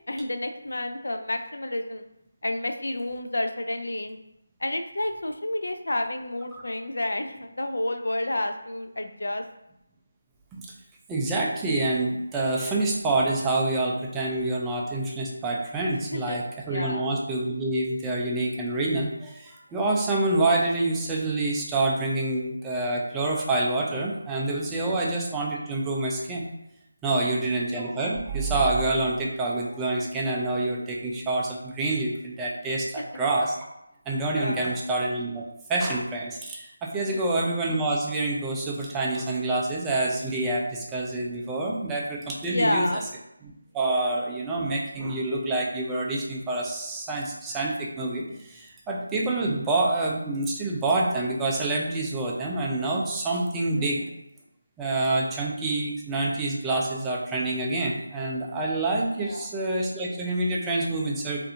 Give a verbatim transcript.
and the next month uh, maximalism and messy rooms are suddenly in. And it's like social media is having mood swings and the whole world has to adjust. Exactly, and the funniest part is how we all pretend we are not influenced by trends. Like everyone Yeah. wants to believe they are unique and original. You ask someone, why did you suddenly start drinking uh, chlorophyll water? And they will say, oh, I just wanted to improve my skin. No, you didn't, Jennifer. You saw a girl on TikTok with glowing skin, and now you're taking shots of green liquid that tastes like grass. And don't even get me started on the fashion trends. A few years ago, everyone was wearing those super tiny sunglasses, as we have discussed it before, that were completely Yeah. useless for you know making you look like you were auditioning for a science scientific movie. But people will bo- uh, still bought them because celebrities wore them, and now something big, uh, chunky nineties glasses are trending again. And I like it's uh, it's like social media trends move in circles.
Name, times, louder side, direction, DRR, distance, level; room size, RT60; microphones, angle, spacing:
voice 1, 0.1-2.0 2.4-4.2 4.6-9.4 16.1-16.4 16.7-17.0 27.1-27.3 33.0-33.1 34.3-34.8 37.0-37.3 42.5-43.1 48.3-48.4 53.8-54.1 59.2-59.5, left 1 dB, 75° left, 6 dB, 0.3 m, -30 dB
voice 2, 11.1-26.5 27.0-33.6 34.1-35.4 35.7-42.9 43.4-54.0 54.8-61.5, right 2 dB, 10° right, -3 dB, 0.3 m, -27 dB
2.5 x 2.4 x 2.7 m, 0.85 s
figure-of-eight pair, 165°, 0 cm